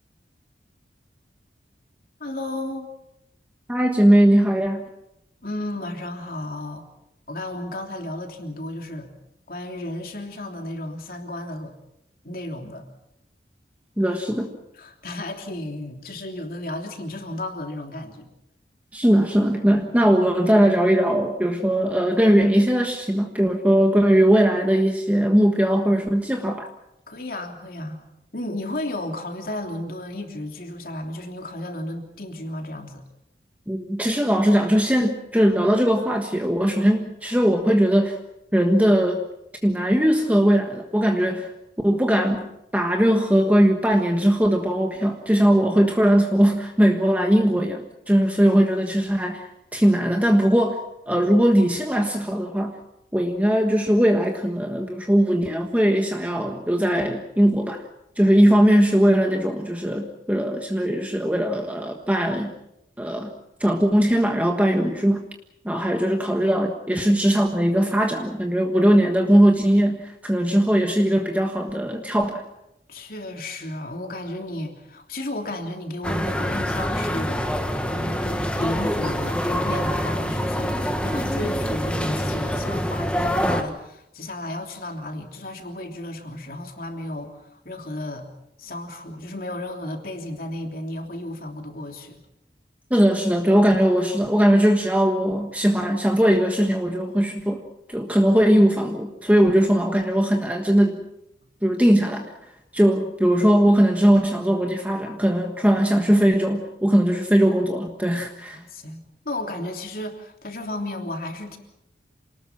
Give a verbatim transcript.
Hello，嗨，姐妹你好呀。嗯，晚上好。我看我们刚才聊了挺多，就是关于人生上的那种三观的内容的，是的，是的，感觉还挺，就是有的聊就挺志同道合的那种感觉。是的，是的。那那我们再来聊一聊，比如说呃更远一些的事情吧，比如说关于未来的一些目标或者说计划吧。可以啊，可以啊。你你会有考虑在伦敦一直居住下来吗？就是你有考虑在伦敦定居吗？这样子？嗯，其实老实讲，就现就是聊到这个话题，我首先其实我会觉得人的挺难预测未来的，我感觉我不敢打任何关于半年之后的包票，就像我会突然从美国来英国一样，就是所以我会觉得其实还挺难的。但不过呃，如果理性来思考的话，我应该就是未来可能比如说五年会想要留在英国吧。就是一方面是为了那种，就是为了相当于是为了呃办呃转工签嘛，然后办永居嘛，然后还有就是考虑到也是职场的一个发展嘛，感觉五六年的工作经验，可能之后也是一个比较好的跳板。确实，我感觉你，其实我感觉你给我的那个印象是，嗯，灵活，有点难以去追随那种自己的想法，就是不管接下来要去到哪里，就算是个未知的城市，然后从来没有任何的相处，就是没有任何的背景在那边，你也会义无反顾的过去。是的，是的，对，我感觉我是的，我感觉就只要我喜欢想做一个事情，我就会去做，就可能会义无反顾。所以我就说嘛，我感觉我很难真的，比如定下来。就比如说我可能之后想做国际发展，可能突然想去非洲，我可能就去非洲工作了。对。行，那我感觉其实在这方面我还是挺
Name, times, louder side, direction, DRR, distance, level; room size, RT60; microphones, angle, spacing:
voice 1, 2.2-2.9 5.4-6.8 7.3-9.1 9.5-11.7 12.2-12.9 14.0-14.2 14.7-18.3 27.1-28.0 28.3-33.0 72.9-77.4 77.9-88.3 88.6-92.2 101.4-101.5 108.5-111.6, left 1 dB, 55° left, 3 dB, 3.2 m, -33 dB
voice 2, 3.7-4.8 14.0-14.5 18.9-26.7 33.7-38.2 38.5-39.2 39.6-41.5 41.8-52.7 53.1-57.8 58.2-62.5 63.0-63.3 63.6-65.3 65.6-72.4 92.9-97.6 97.9-101.0 101.6-102.3 102.7-108.6, equal, 10° right, 3 dB, 1.4 m, -20 dB
sound 1, 76.0-83.6, equal, 5° left, 1.5 m, -25 dB
28.0 x 19.0 x 6.0 m, 0.83 s
head